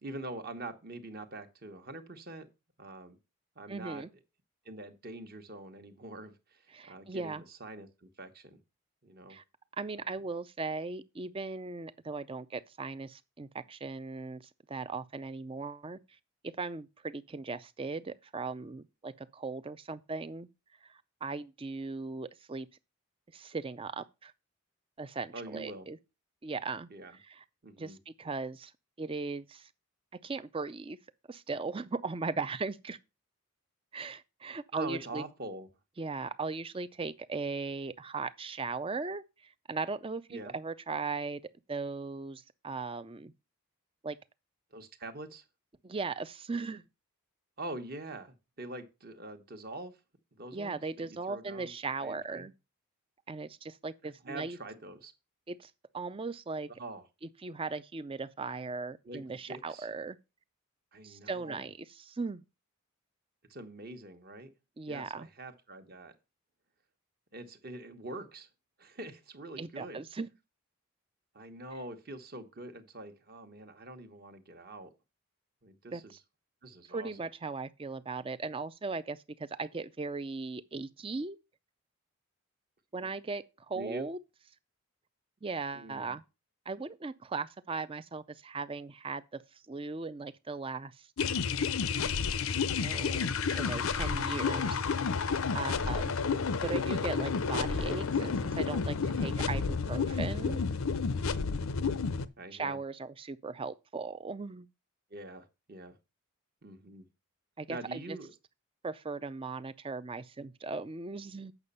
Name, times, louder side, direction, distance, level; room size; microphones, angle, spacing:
voice 1, 0.0-2.5 2.8-3.2 3.6-4.0 4.6-8.6 9.0-9.4 10.0-10.2 25.3-25.9 26.9-27.2 27.6-28.0 34.7-35.7 40.3-40.5 44.7-45.4 47.6-50.0 50.3-51.7 52.0-52.5 54.0-55.1 56.7-57.0 59.0-59.9 60.9-61.7 63.5-64.5 64.9-66.1 67.3-68.5 68.8-70.0 71.3-74.9 75.6-76.1 76.6-77.1 82.9-83.1 83.7-84.1 85.7-86.2 102.4-102.8 105.1-106.0 106.6-107.1 107.7-108.3, right 2 dB, 45° right, 1.2 m, -44 dB
voice 2, 3.7-4.1 6.7-7.4 9.3-9.4 9.8-14.4 14.7-16.0 16.6-20.5 20.8-22.7 23.3-24.3 25.0-26.0 26.4-26.9 27.2-27.4 27.8-28.7 29.0-29.7 30.2-31.0 31.3-33.0 33.9-35.2 36.0-41.4 41.7-43.3 44.0-44.2 45.8-46.8 50.5-52.5 53.3-54.6 55.5-56.7 57.4-60.2 61.0-62.4 64.8-65.3 69.6-70.3 75.9-76.0 76.9-81.4 82.9-84.2 85.4-86.2 86.7-89.4 89.7-91.1 92.8-94.9 95.2-96.1 96.5-100.6 102.5-104.7 107.6-108.2 108.8-111.5, right 4 dB, 25° right, 0.4 m, -38 dB
sound 1, 91.2-102.2, left 5 dB, 65° left, 0.6 m, -31 dB
8.1 x 6.0 x 5.5 m
head